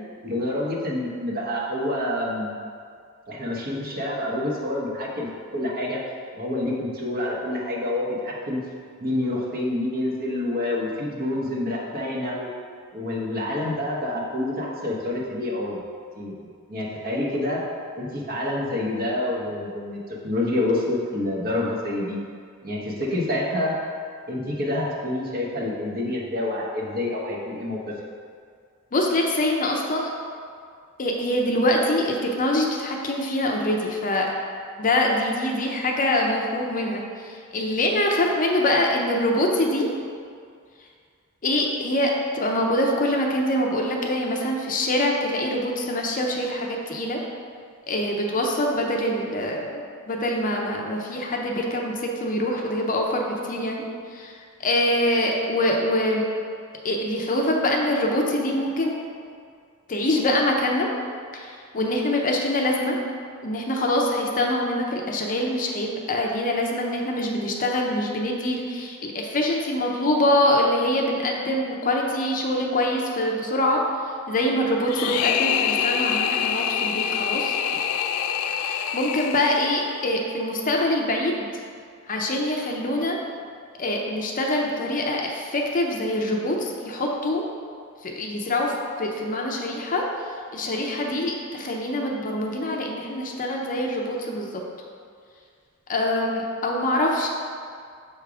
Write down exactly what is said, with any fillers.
جنرال جدا بقى هو احنا ماشيين في الشارع العروس هو اللي بيتحكم في كل حاجه، وهو اللي ليه كنترول على كل حاجه، هو بيتحكم مين يروح فين مين ينزل، وفي درونز مراقبانا، والعالم بقى بقى كله تحت سيطره الاي اي. يعني تخيلي كده انت في عالم زي ده والتكنولوجيا وصلت لدرجه زي دي، يعني تفتكري ساعتها انت كده هتكوني شايفه الدنيا ازاي ازاي او هيكون ايه موقفك؟ بص let's say ان اصلا هي دلوقتي التكنولوجي بتتحكم فينا اوريدي، فده دي دي دي حاجه مفهوم منها. اللي انا خايف منه بقى ان الروبوتس دي ايه هي تبقى موجوده في كل مكان زي ما بقول لك كده. يعني مثلا في الشارع تلاقي روبوتس ماشيه وشايله حاجات تقيله إيه بتوصل بدل بدل ما ما في حد بيركب موتوسيكل ويروح، وده هيبقى اوفر بكتير يعني. إيه و و اللي يخوفك بقى ان الروبوتس دي ممكن تعيش بقى مكاننا، وان احنا ما يبقاش لنا لازمه، ان احنا خلاص هيستغنوا مننا في الاشغال، مش هيبقى لينا لازمه ان احنا مش بنشتغل، مش بندي الافشنسي المطلوبه اللي هي بنقدم كواليتي شغل كويس بسرعه زي ما الروبوتس بتقدم. هيستغنوا عن احنا نقعد في البيت خلاص. ممكن بقى ايه في المستقبل البعيد عشان يخلونا نشتغل بطريقه افكتيف زي الروبوتس، يحطوا يزرعوا في المعنى شريحه، الشريحه دي تخلينا متبرمجين على ان احنا نشتغل زي الروبوتس بالظبط. او معرفش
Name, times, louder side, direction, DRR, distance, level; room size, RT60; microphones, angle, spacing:
voice 1, 0.2-2.6 3.3-6.0 6.3-8.6 9.0-12.5 12.9-15.8 16.2-16.3 16.7-17.6 17.9-22.2 22.6-23.7 24.3-27.9, left 1 dB, 45° right, -3 dB, 1.0 m, -27 dB
voice 2, 28.9-30.1 31.0-34.3 34.8-39.9 41.4-47.2 47.9-53.9 54.1-54.4 54.6-56.3 56.8-59.0 59.9-60.9 61.3-63.0 63.4-73.8 74.3-77.5 78.6-81.5 82.1-83.2 83.8-87.4 88.0-88.7 89.0-90.0 90.5-94.6 95.9-97.3, left 1 dB, 40° left, 0 dB, 0.6 m, -24 dB
sound 1, 74.9-80.0, left 8 dB, 85° left, 0.3 m, -25 dB
6.9 x 3.4 x 4.8 m, 2.2 s
head